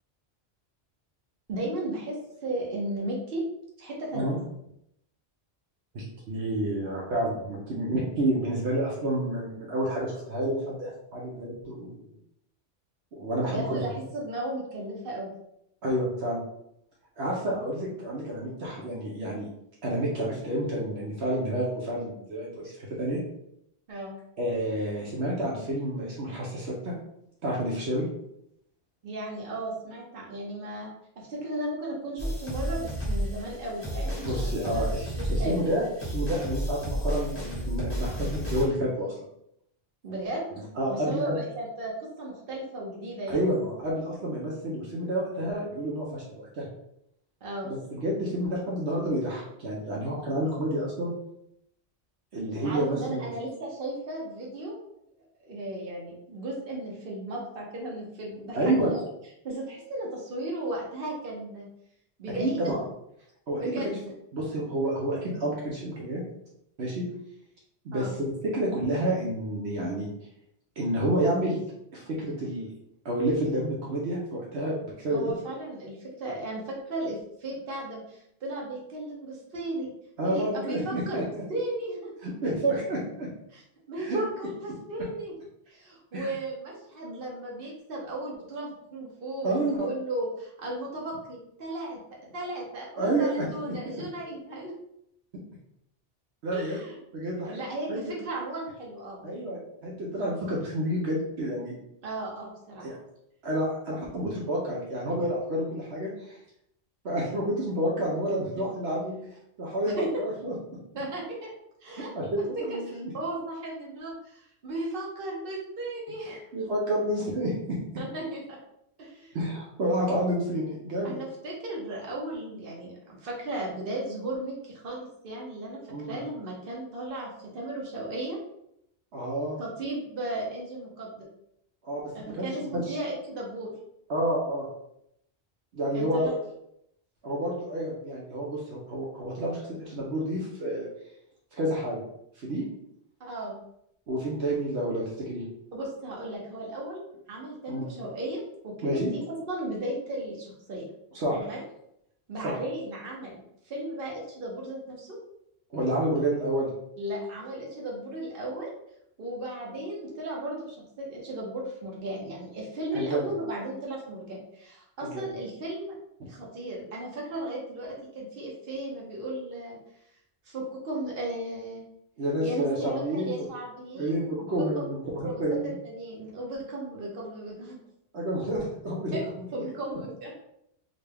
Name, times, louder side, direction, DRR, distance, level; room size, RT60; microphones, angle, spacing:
voice 1, 1.5-3.4 3.8-4.3 13.5-15.3 23.9-24.2 29.0-30.9 31.2-34.9 35.2-35.7 40.0-40.4 40.9-43.6 47.4-47.7 52.5-54.8 55.4-59.0 59.4-61.7 62.2-62.8 63.6-64.0 64.8-64.9 67.9-68.2 75.1-79.9 80.2-82.1 83.5-83.6 83.9-85.3 85.7-92.0 92.3-94.7 96.5-97.0 97.4-99.3 102.0-102.9 108.6-108.7 109.9-110.2 110.9-111.5 111.8-112.1 112.4-112.8 113.1-116.4 118.0-118.6 119.0-119.4 121.0-125.8 126.1-128.4 129.6-131.3 132.1-133.7 135.9-136.4 143.2-143.6 145.7-147.0 147.3-150.9 151.3-151.6 152.3-155.2 157.0-158.7 159.2-165.9 166.3-169.8 170.5-171.8 172.4-174.3 174.7-174.9 175.2-177.8 179.1-179.2 179.5-180.4, right 1 dB, 55° right, -3 dB, 1.1 m, -35 dB
voice 2, 5.9-11.9 13.1-13.8 15.8-16.4 17.2-19.5 19.8-23.2 24.4-26.9 27.4-28.0 34.2-39.1 40.8-41.4 43.3-46.7 47.6-51.1 52.3-53.3 58.5-58.9 62.4-62.8 63.5-63.9 64.3-66.2 66.8-67.1 67.8-70.1 70.8-71.6 71.9-72.7 73.0-75.2 80.2-81.4 82.2-83.3 84.0-84.2 86.1-86.3 87.0-87.1 89.4-89.9 93.0-94.0 96.4-96.8 97.1-97.6 97.9-98.0 99.2-101.7 102.8-102.9 103.4-106.4 107.0-109.1 109.6-110.5 112.1-113.1 116.5-117.8 119.3-121.2 125.9-126.2 129.1-129.6 131.8-133.0 134.1-134.7 135.7-136.3 137.2-140.9 141.6-142.0 142.4-142.6 144.1-145.4 147.7-147.9 148.8-149.1 151.1-151.4 152.4-152.6 155.7-156.7 162.9-163.3 165.0-165.3 172.2-173.3 173.9-175.6 178.1-179.6 179.9-180.0, right 1 dB, 75° right, -4 dB, 1.0 m, -29 dB
sound 1, 32.2-38.6, equal, 15° left, 0.8 m, -31 dB
3.9 x 2.3 x 3.3 m, 0.77 s
omnidirectional pair, 1.1 m